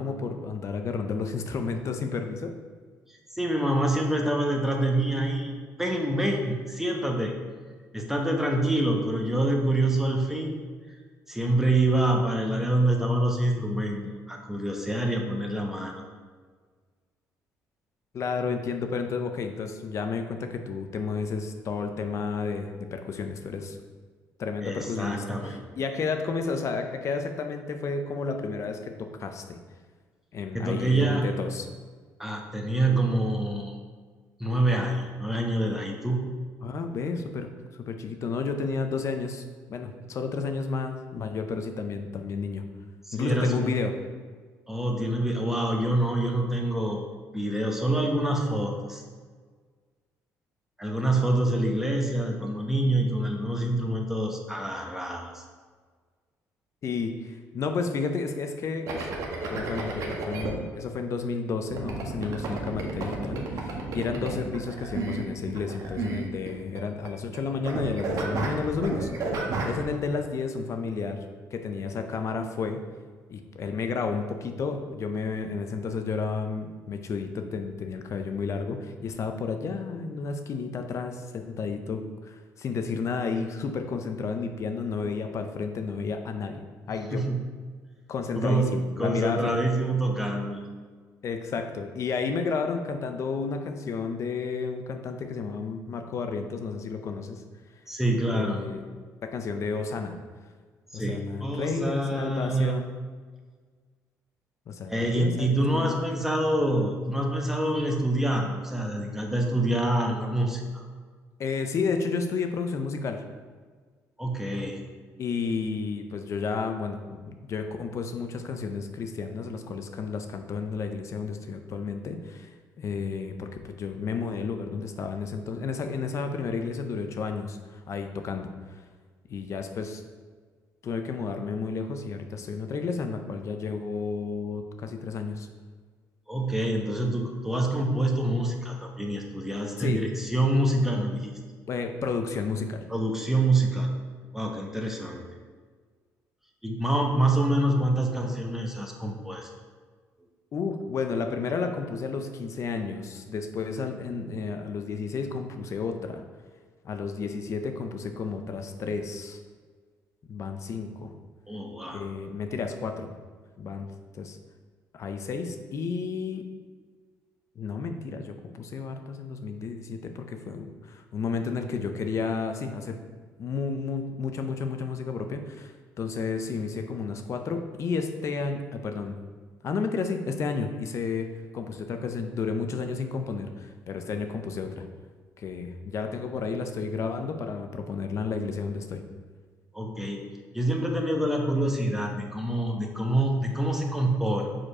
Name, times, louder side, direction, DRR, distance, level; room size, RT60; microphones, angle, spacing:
voice 1, 0.0-2.5 18.1-23.8 24.4-29.6 30.3-31.7 36.6-37.5 37.8-39.4 39.7-42.6 43.1-43.9 56.8-59.1 59.5-71.3 71.5-72.8 73.3-86.6 86.9-87.3 88.1-89.6 91.2-97.4 98.3-98.9 99.2-100.2 100.9-102.9 104.7-106.0 111.4-113.2 115.2-128.8 129.3-130.0 130.8-135.5 139.8-140.0 141.7-142.8 150.5-156.2 156.8-159.4 160.2-161.1 161.9-163.1 163.6-163.9 164.1-164.4 164.9-166.4 167.6-173.0 173.4-179.2 179.6-181.3 181.5-184.9 185.4-189.0, left 5 dB, 55° left, 7 dB, 0.7 m, -32 dB
voice 2, 3.3-7.4 7.9-10.5 11.3-16.0 24.6-25.6 30.5-31.2 32.2-33.7 34.4-36.3 43.1-43.7 44.7-47.0 47.3-49.0 50.8-55.4 87.1-87.4 88.3-88.7 89.0-90.6 97.9-98.6 100.9-102.7 104.9-110.8 114.2-114.8 136.3-141.3 142.9-143.9 144.3-145.2 146.6-149.5 161.5-162.0 189.7-190.2 190.5-194.5, right 1 dB, 5° right, 1 dB, 1.0 m, -26 dB
sound 1, 58.9-60.5 61.7-66.8 67.0-67.4 67.6-69.8, right 3 dB, 65° right, 1.1 m, -32 dB
5.0 x 4.4 x 4.9 m, 1.5 s
cardioid pair, 80°, 6 cm